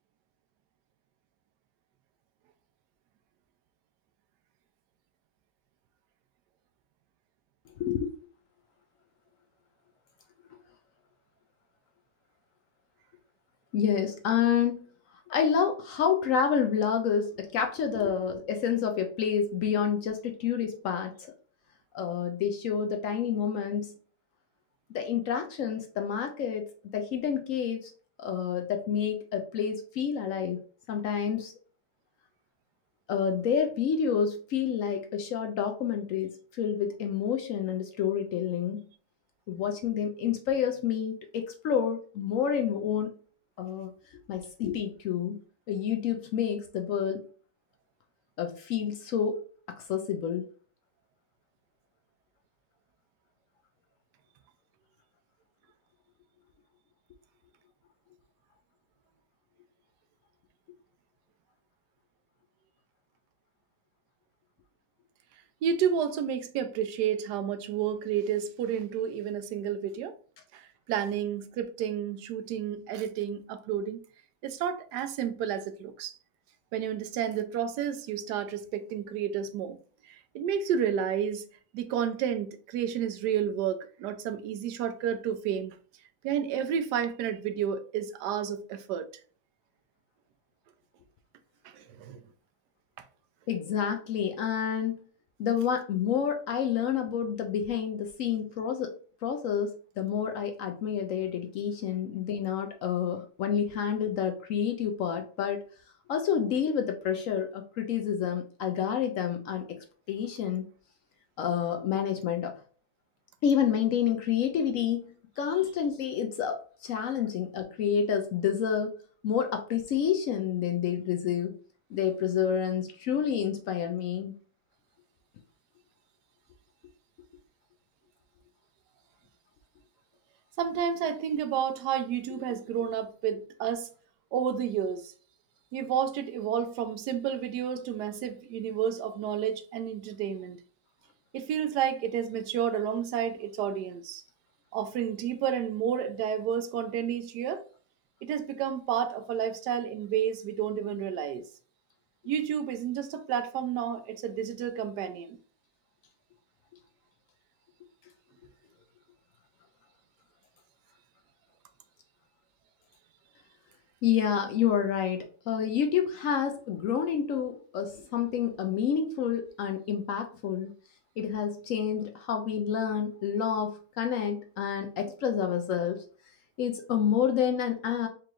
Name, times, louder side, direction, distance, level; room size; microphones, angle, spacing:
voice 1, 7.8-8.1 13.7-14.8 15.3-21.1 21.9-23.9 24.9-27.9 28.2-30.6 30.9-31.5 33.1-38.9 39.5-43.1 43.6-45.4 45.7-47.2 48.4-49.4 49.8-50.5 93.5-95.0 95.4-98.9 99.2-105.6 106.1-109.8 110.1-110.6 111.4-112.6 113.4-115.1 115.4-119.0 119.2-121.6 121.9-124.3 164.0-170.7 171.2-176.0 176.6-178.1, left 8 dB, 70° left, 0.8 m, -29 dB
voice 2, 65.6-70.2 70.5-74.0 74.4-76.1 76.7-79.8 80.0-81.4 81.7-85.8 86.2-89.1 91.6-92.2 130.6-133.9 134.3-135.1 135.7-140.6 141.3-144.2 144.7-147.6 148.2-151.4 152.3-155.4, right 8 dB, 85° right, 1.2 m, -31 dB
4.6 x 3.1 x 2.4 m
omnidirectional pair, 1.7 m